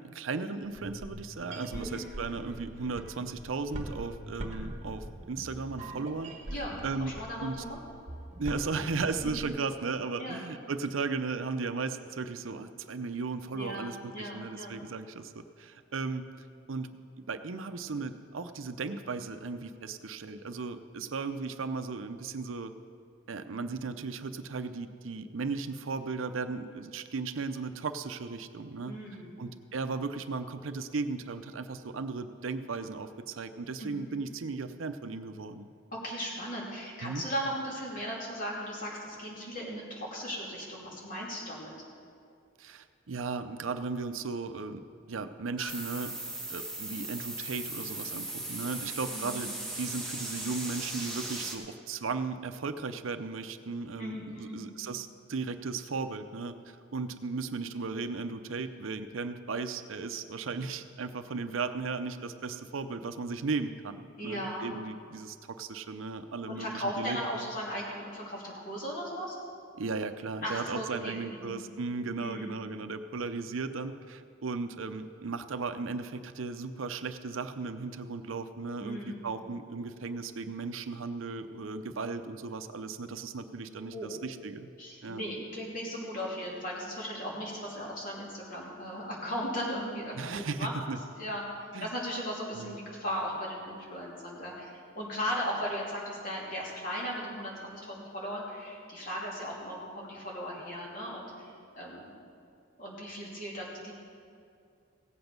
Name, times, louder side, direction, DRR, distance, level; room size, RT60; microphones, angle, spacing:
voice 1, 0.1-6.3 6.8-7.6 8.4-16.3 16.7-22.7 23.3-29.0 29.4-35.7 37.0-37.2 42.6-44.8 45.1-46.2 46.5-67.5 69.8-84.7 85.0-85.2 90.1-91.0 91.7-91.9 92.5-92.8, right 4 dB, 90° right, 10 dB, 0.6 m, -36 dB
sound 1, 0.6-9.5, right 1 dB, 35° right, 1.1 m, -42 dB
voice 2, 6.5-6.8 7.1-7.8 9.2-9.4 10.2-10.4 13.5-14.8 28.9-29.4 33.8-34.3 35.9-41.7 49.1-49.5 54.0-54.7 64.2-64.7 66.5-69.4 70.4-71.6 72.2-72.6 78.8-79.2 83.9-84.2 84.8-90.7 91.1-91.4 91.8-102.1 102.8-103.9, equal, 45° left, -4 dB, 2.9 m, -37 dB
sound 2, 45.6-51.6, right 2 dB, 5° left, 1.2 m, -38 dB
17.0 x 8.0 x 5.2 m, 2.4 s
head